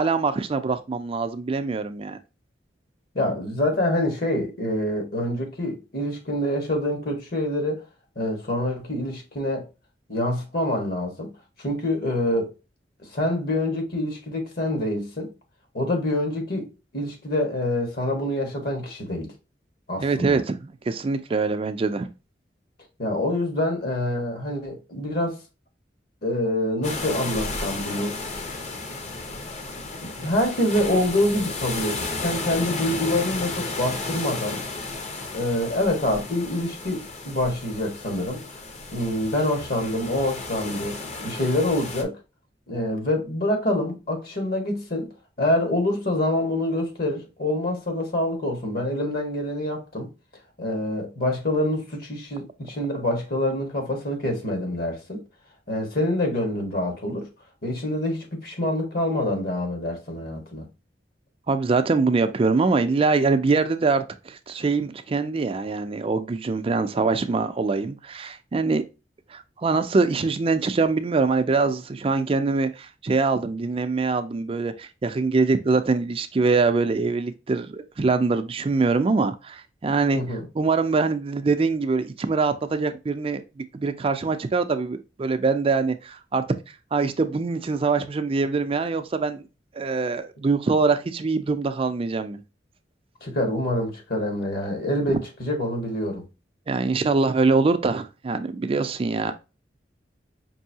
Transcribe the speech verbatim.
Alam akışına bırakmam lazım. Bilemiyorum yani. Ya zaten hani şey e, önceki ilişkinde yaşadığın kötü şeyleri e, sonraki ilişkine yansıtmaman lazım. Çünkü e, sen bir önceki ilişkideki sen değilsin. O da bir önceki ilişkide e, sana bunu yaşatan kişi değil Evet aslında. evet. Kesinlikle öyle bence de. Ya o yüzden e, hani biraz e, nasıl anlatsam bunu? Herkese olduğu gibi kalıyor. Sen kendi duygularını da çok bastırmadan. Ee, evet abi bir ilişki başlayacak sanırım. Hmm, Ben hoşlandım, o hoşlandı. Bir şeyler olacak. Ee, ve bırakalım akışında gitsin. Eğer olursa zaman bunu gösterir. Olmazsa da sağlık olsun. Ben elimden geleni yaptım. Ee, başkalarının suç işi içinde başkalarının kafasını kesmedim dersin. Ee, senin de gönlün rahat olur. Ve içinde de hiçbir pişmanlık kalmadan devam edersin hayatına. Abi zaten bunu yapıyorum ama illa yani bir yerde de artık şeyim tükendi ya. Yani o gücüm falan savaşma olayım. Yani valla nasıl işin içinden çıkacağım bilmiyorum. Hani biraz şu an kendimi şeye aldım, dinlenmeye aldım. Böyle yakın gelecekte zaten ilişki veya böyle evliliktir falandır düşünmüyorum ama Hı yani hı. umarım böyle hani dediğin gibi böyle içimi rahatlatacak birini bir- biri karşıma çıkar da bir, böyle ben de yani artık ha işte bunun için savaşmışım diyebilirim yani yoksa ben e, duygusal olarak hiçbir iyi bir durumda kalmayacağım yani. Çıkar, umarım çıkar Emre. Yani elbet çıkacak onu biliyorum. Yani inşallah öyle olur da yani biliyorsun ya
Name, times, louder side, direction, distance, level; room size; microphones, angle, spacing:
voice 1, 0.0-2.2 20.0-22.1 61.5-68.8 69.3-83.4 83.7-86.4 86.9-89.4 89.7-92.4 96.7-99.3, right 4 dB, 35° right, 0.4 m, -23 dB
voice 2, 3.1-7.8 8.1-9.6 10.1-11.3 11.6-12.5 13.1-15.3 15.7-16.7 16.9-19.3 19.9-20.4 23.0-25.4 26.2-28.1 30.0-34.6 35.3-38.4 38.9-41.0 41.2-42.2 42.7-45.1 45.4-50.1 50.6-55.2 55.7-57.2 57.6-60.6 80.1-80.4 93.2-96.2, left 1 dB, 60° left, 1.6 m, -26 dB
sound 1, 26.8-42.0, left 3 dB, 40° left, 0.8 m, -33 dB
5.4 x 2.7 x 2.7 m
head